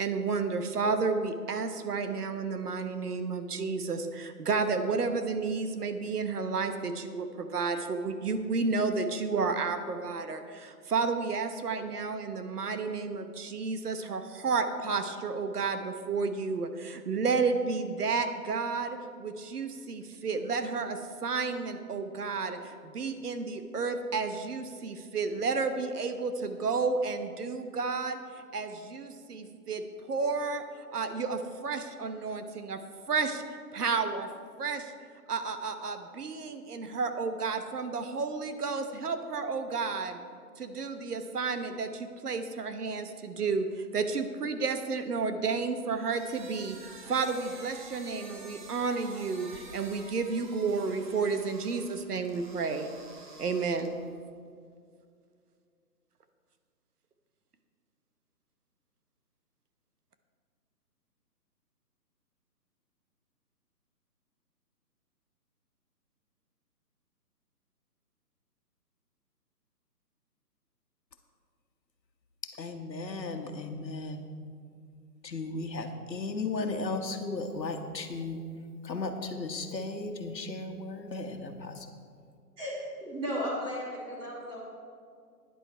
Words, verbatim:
and wonder. Father, we ask right now in the mighty name of Jesus, God, that whatever the needs may be in her life, that you will provide for. We, you, we know that you are our provider. Father, we ask right now in the mighty name of Jesus, her heart posture, oh God, before you. Let it be that, God, which you see fit. Let her assignment, oh God, be in the earth as you see fit. Let her be able to go and do, God, as you see fit. Pour uh, you a fresh anointing, a fresh power, fresh uh, uh, uh, being in her, oh God, from the Holy Ghost. Help her, oh God, to do the assignment that you placed her hands to do, that you predestined and ordained for her to be. Father, we bless your name and we honor you and we give you glory, for it is in Jesus' name we pray. Amen. Amen, amen. Do we have anyone else who would like to come up to the stage and share a word? Go ahead, Apostle. No, I'm glad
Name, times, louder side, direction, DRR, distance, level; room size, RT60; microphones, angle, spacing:
voice 1, 0.0-29.8 30.1-30.6 30.9-32.8 33.1-34.3 34.6-34.9 35.3-40.2 40.6-52.9 53.4-53.9, right 4 dB, 65° right, 8 dB, 1.1 m, -31 dB
sound 1, 46.0-54.2, right 3 dB, 30° right, 1.1 m, -49 dB
voice 2, 72.6-74.3 75.2-78.4 78.8-81.9, left 3 dB, 85° left, 6 dB, 1.4 m, -35 dB
voice 3, 83.0-84.6, equal, 10° right, -6 dB, 2.0 m, -34 dB
11.0 x 10.0 x 4.4 m, 2.2 s
hypercardioid pair, 160°, 49 cm